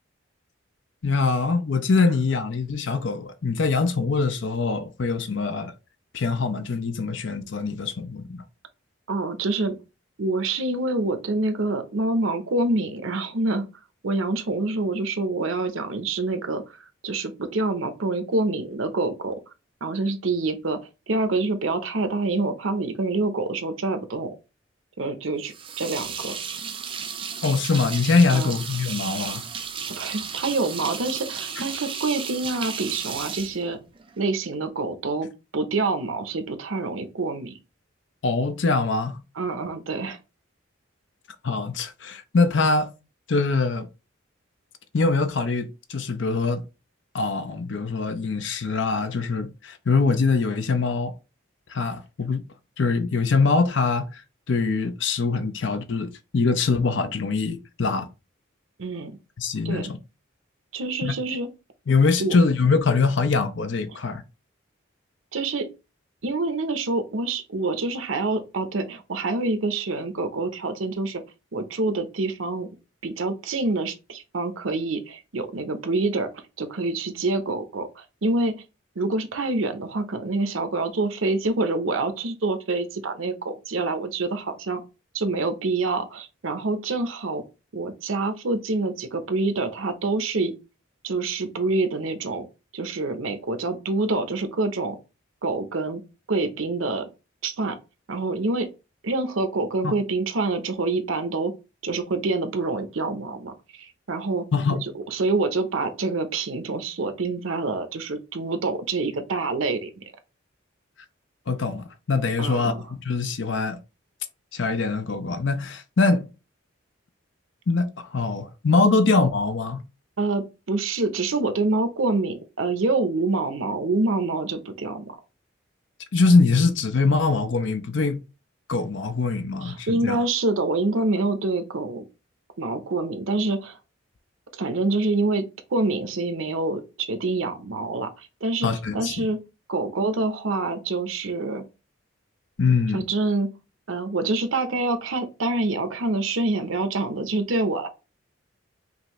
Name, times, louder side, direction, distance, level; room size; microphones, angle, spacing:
voice 1, 1.0-5.7 6.1-8.4 27.4-29.4 31.6-31.7 38.2-39.2 41.4-42.9 43.3-43.9 44.9-46.6 47.1-51.1 51.7-52.4 52.8-54.2 54.5-58.1 59.4-60.0 61.0-61.1 61.9-64.2 99.8-99.9 104.5-104.8 111.5-113.8 114.5-116.3 117.7-119.8 126.1-128.2 128.7-130.2 138.6-139.3 142.6-143.1, left 4 dB, 65° left, 0.6 m, -23 dB
voice 2, 9.1-9.8 10.2-13.6 14.0-19.4 19.8-20.8 21.1-24.3 25.0-26.4 28.3-28.5 30.0-33.8 34.2-35.3 35.5-37.6 39.4-40.2 58.8-59.2 59.6-59.9 60.7-61.5 62.2-62.3 65.3-65.6 66.2-71.2 71.5-72.7 73.0-76.3 76.6-78.5 79.0-84.8 85.1-87.4 87.7-90.5 91.0-92.5 92.7-95.0 95.4-96.0 96.3-97.1 97.4-97.8 98.1-98.7 99.0-101.5 101.8-104.4 104.8-109.9 112.4-112.7 120.2-125.2 129.6-132.0 132.6-133.8 134.5-135.5 135.7-139.4 139.7-141.6 142.9-143.5 143.9-147.9, right 3 dB, 85° right, 0.8 m, -26 dB
sound 1, 25.5-34.3, right 6 dB, 25° right, 0.4 m, -34 dB
5.3 x 2.6 x 3.1 m
head